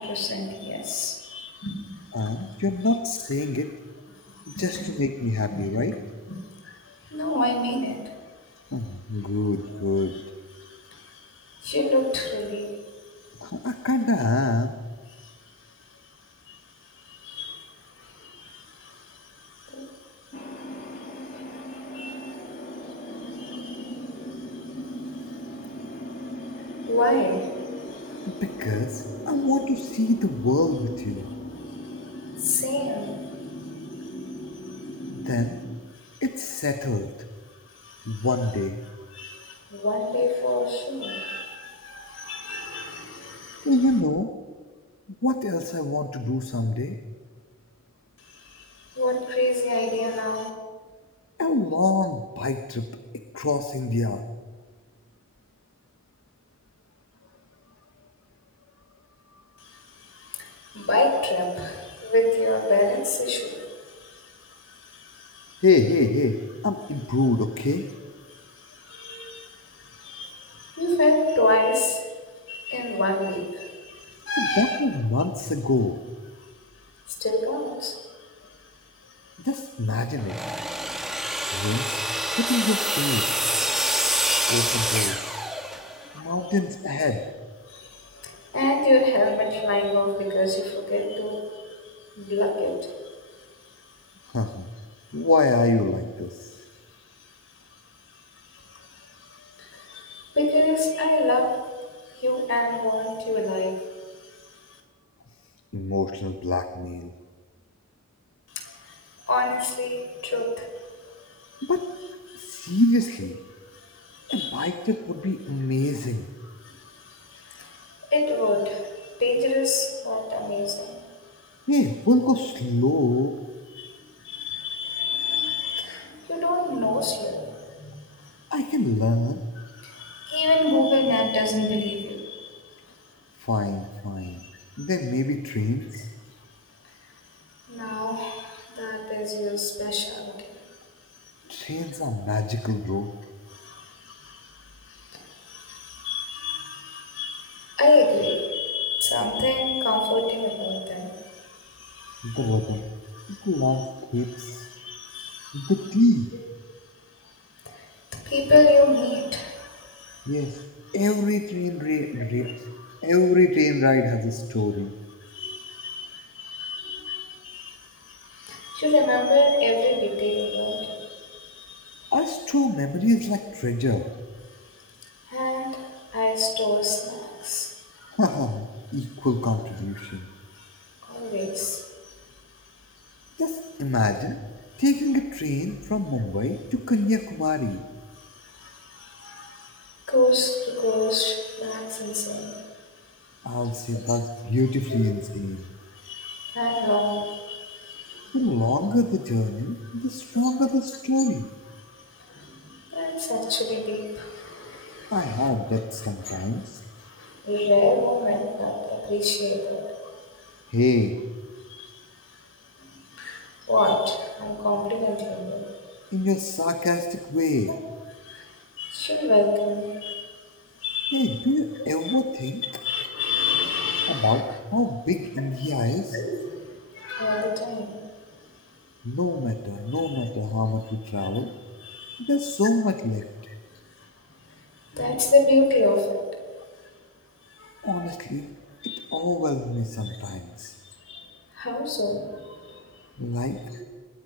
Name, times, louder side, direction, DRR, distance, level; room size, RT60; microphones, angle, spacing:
voice 1, 0.0-2.5 4.4-4.9 5.5-5.6 6.3-6.4 6.6-6.7 7.0-8.0 9.7-10.1 10.6-12.7 15.2-15.3 16.5-16.6 17.1-17.7 18.0-19.2 19.5-19.9 20.4-20.5 20.9-21.1 21.5-22.2 23.0-24.0 26.8-28.4 32.4-33.2 33.5-33.6 34.7-34.8 37.8-38.3 39.1-43.7 48.4-48.6 48.9-50.5 60.1-64.4 64.7-65.6 68.5-72.1 72.5-74.8 77.2-78.0 81.2-81.5 84.0-84.1 85.8-86.3 87.7-91.6 92.1-92.9 98.7-99.0 99.6-103.7 108.5-109.0 109.3-110.7 111.6-111.7 112.3-112.8 114.0-114.7 116.6-121.0 123.8-124.0 124.2-128.0 129.8-132.6 134.2-134.5 134.8-134.9 137.7-140.6 143.5-152.5 153.2-153.5 154.4-155.7 157.6-157.8 158.1-160.3 165.2-172.1 175.0-178.1 180.0-180.2 180.5-180.7 181.0-182.1 188.2-192.6 194.9-195.0 196.0-198.4 202.3-205.5 206.3-206.4 207.0-210.5 211.7-212.0 212.9-215.7 218.2-220.4 220.8-221.4 222.7-224.4 226.1-226.6 226.9-228.0 229.9-230.2 231.2-231.3 231.8-232.3 234.9-236.2 237.6-238.0 238.8-239.2 240.0-240.2 241.1-241.3 241.5-242.8 243.6-243.8, left 2 dB, 65° left, 5 dB, 5.2 m, -26 dB
voice 2, 2.1-3.7 4.5-6.0 8.7-10.1 13.4-14.8 28.3-31.3 35.1-35.6 36.2-37.1 38.0-38.8 43.6-44.3 45.2-47.0 51.4-52.9 53.3-54.2 65.6-67.9 74.4-76.0 79.4-80.4 81.5-82.0 82.3-83.5 84.5-85.5 86.1-87.2 94.3-94.7 95.1-96.6 105.7-107.1 111.5-112.1 112.3-113.4 114.2-116.3 121.7-123.3 128.5-129.4 133.4-134.4 134.8-136.1 138.0-138.3 141.4-143.1 152.2-152.9 153.3-153.8 154.1-154.7 155.5-156.3 160.3-160.6 160.9-162.8 163.0-165.0 172.1-174.1 178.1-180.3 183.4-184.4 184.8-187.8 193.4-195.7 198.3-201.5 205.1-206.8 210.7-211.1 216.1-217.7 221.1-222.6 224.1-224.4 224.7-226.2 229.0-231.5 232.2-233.2 237.8-238.5 238.8-240.8 243.2-243.6, left 2 dB, 85° left, 9 dB, 1.2 m, -25 dB
sound 1, 20.3-35.8, equal, 45° left, 2.6 m, -37 dB
sound 2, 80.2-86.0, right 1 dB, ahead, 1.7 m, -26 dB
25.0 x 21.5 x 6.6 m, 1.4 s
head